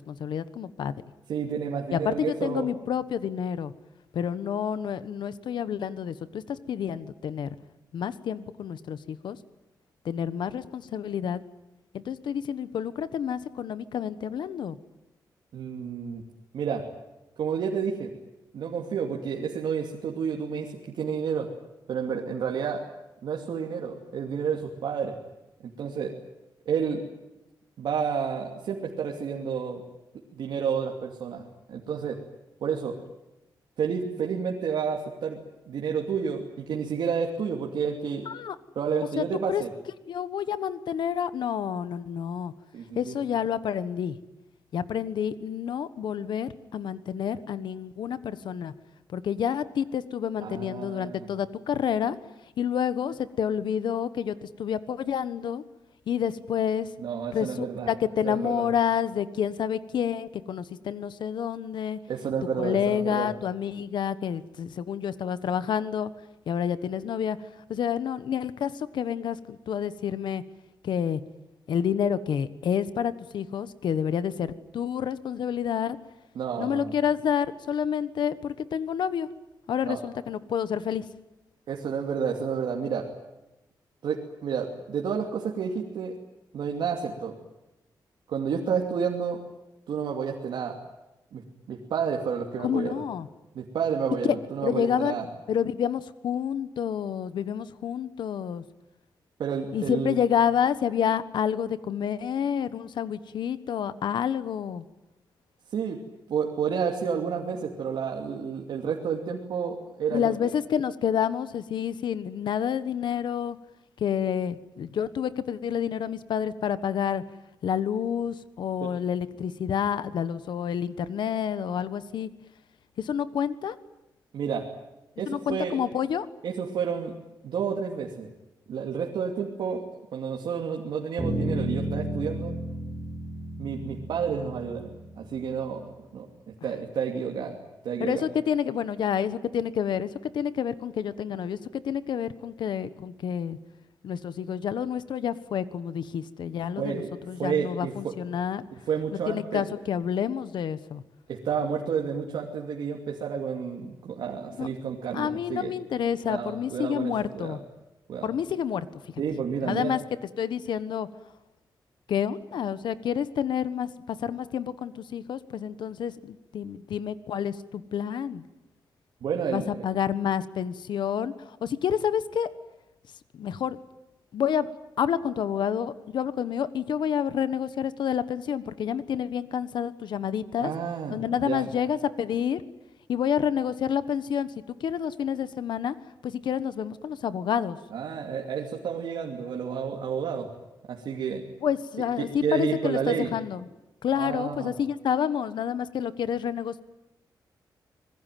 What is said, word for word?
responsabilidad como padre. Sí, tiene más dinero. Y aparte yo tengo mi propio dinero, pero no, no, no estoy hablando de eso. Tú estás pidiendo tener más tiempo con nuestros hijos, tener más responsabilidad. Entonces estoy diciendo, involúcrate más económicamente hablando. Mm, mira, como ya te dije, no confío porque ese noviecito tuyo, tú me dices que tiene dinero, pero en, en realidad no es su dinero, es el dinero de sus padres. Entonces, él va siempre está recibiendo dinero de otras personas. Entonces, por eso, feliz, felizmente va a aceptar dinero tuyo y que ni siquiera es tuyo, porque es que ah, probablemente o sea, yo te ¿tú pase. ¿Crees que yo voy a mantener a...? No, no, no. Sí, sí, eso sí. Ya lo aprendí. Ya aprendí no volver a mantener a ninguna persona, porque ya a ti te estuve manteniendo ah. durante toda tu carrera y luego se te olvidó que yo te estuve apoyando. Y después no, resulta no es que te enamoras de quién sabe quién, que conociste en no sé dónde, eso no tu verdad, colega, no tu amiga, que según yo estabas trabajando y ahora ya tienes novia. O sea, no, ni al caso que vengas tú a decirme que el dinero que es para tus hijos, que debería de ser tu responsabilidad, no, no me lo quieras dar solamente porque tengo novio. Ahora no. Resulta que no puedo ser feliz. Eso no es verdad, eso no es verdad. Mira. Re, mira, de todas las cosas que dijiste, no hay nada cierto. Cuando yo estaba estudiando, tú no me apoyaste nada. Mis, mis padres fueron los que me ¿Cómo apoyaron. No? Mis padres me apoyaron, tú no me apoyaste llegaban, nada. Pero vivíamos juntos, vivíamos juntos. Pero el, y siempre el... llegabas y había algo de comer, un sándwichito, algo. Sí, po podría haber sido algunas veces, pero la, el, el resto del tiempo era... Y las que... veces que nos quedamos así, sin nada de dinero... que yo tuve que pedirle dinero a mis padres para pagar la luz o la electricidad, la luz o el internet o algo así. ¿Eso no cuenta? Mira, ¿eso, ¿Eso no cuenta fue, como apoyo? Eso fueron dos o tres veces. La, el resto del tiempo, cuando nosotros no, no teníamos dinero y yo estaba estudiando, mi, mis padres nos ayudaron. Así que no, no está, está equivocada. Pero eso que tiene que, bueno, ya, eso que tiene que ver, eso que tiene que ver con que yo tenga novio, eso que tiene que ver con que, con que nuestros hijos, ya lo nuestro ya fue, como dijiste, ya lo fue, de nosotros fue, ya no va a funcionar, fue, fue no tiene antes, caso que hablemos de eso. Estaba muerto desde mucho antes de que yo empezara con, a salir no, con Carmen. A mí no que, me interesa, no, por mí sigue muerto, eso, cuidado, cuidado. Por mí sigue muerto, fíjate. Sí, por mí nada más que te estoy diciendo, ¿qué onda? O sea, ¿quieres tener más, pasar más tiempo con tus hijos? Pues entonces dime, dime cuál es tu plan. Bueno, ¿vas a pagar más pensión? O si quieres, ¿sabes qué? Mejor voy a, habla con tu abogado, yo hablo conmigo y yo voy a renegociar esto de la pensión porque ya me tiene bien cansada tus llamaditas, ah, donde nada ya. más llegas a pedir y voy a renegociar la pensión. Si tú quieres los fines de semana, pues si quieres nos vemos con los abogados. Ah, a eso estamos llegando, a los abogados. Así que... Pues así parece que lo estás ley? dejando. Claro, ah. pues así ya estábamos, nada más que lo quieres renegociar.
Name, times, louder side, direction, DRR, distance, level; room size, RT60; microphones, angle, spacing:
voice 1, 0.1-0.9 1.9-3.7 4.1-7.5 7.9-9.4 10.0-11.4 11.9-14.8 38.3-38.5 39.2-39.6 40.1-42.5 42.9-44.2 44.7-48.7 49.1-52.2 52.6-55.6 56.1-56.9 57.3-62.0 62.6-66.1 66.5-67.4 67.7-70.4 70.8-71.2 71.7-76.0 76.6-79.3 79.7-81.0 92.6-93.3 94.6-95.2 95.5-98.6 99.7-104.8 110.1-113.6 114.0-117.2 117.6-122.3 123.0-123.8 125.3-126.3 138.0-143.6 144.0-148.6 149.3-151.0 154.6-154.7 155.1-157.6 158.2-158.8 159.6-160.0 160.4-161.1 162.1-168.4 169.5-172.5 173.3-173.8 174.3-174.7 175.0-180.7 181.1-182.6 183.1-184.5 184.8-185.9 186.2-187.8 191.6-193.6 194.0-196.8, left 8 dB, 85° left, 14 dB, 1.3 m, -29 dB
voice 2, 1.3-2.7 15.5-16.2 16.5-16.9 17.4-18.1 18.5-21.5 21.9-22.8 23.2-25.2 25.6-26.1 26.7-27.0 27.8-29.8 30.4-32.2 32.6-33.0 33.8-35.4 35.7-38.3 38.8-39.7 42.7-43.2 50.4-51.3 57.0-57.9 58.2-58.7 62.1-63.3 76.4-76.9 79.9-80.0 81.7-83.1 84.0-86.2 86.5-87.4 88.3-89.4 89.9-90.8 91.3-93.0 93.5-95.3 99.4-100.2 105.7-106.0 106.3-110.3 118.8-118.9 124.3-124.7 125.2-125.8 126.4-127.1 127.4-128.3 128.7-129.9 130.1-132.6 133.6-136.3 136.6-137.6 137.8-138.3 146.8-147.1 147.4-148.2 148.9-149.7 151.3-155.7 156.2-157.6 158.1-158.3 159.2-160.0 169.2-169.6 180.6-181.7 187.9-190.5 190.9-191.4 192.2-193.3 194.1-194.7, right 6 dB, 90° right, 1 dB, 2.7 m, -30 dB
Bass guitar, 131.2-135.6, right 1 dB, 10° left, 7.0 m, -33 dB
26.0 x 20.5 x 9.3 m, 0.97 s
wide cardioid pair, 150°, 8 cm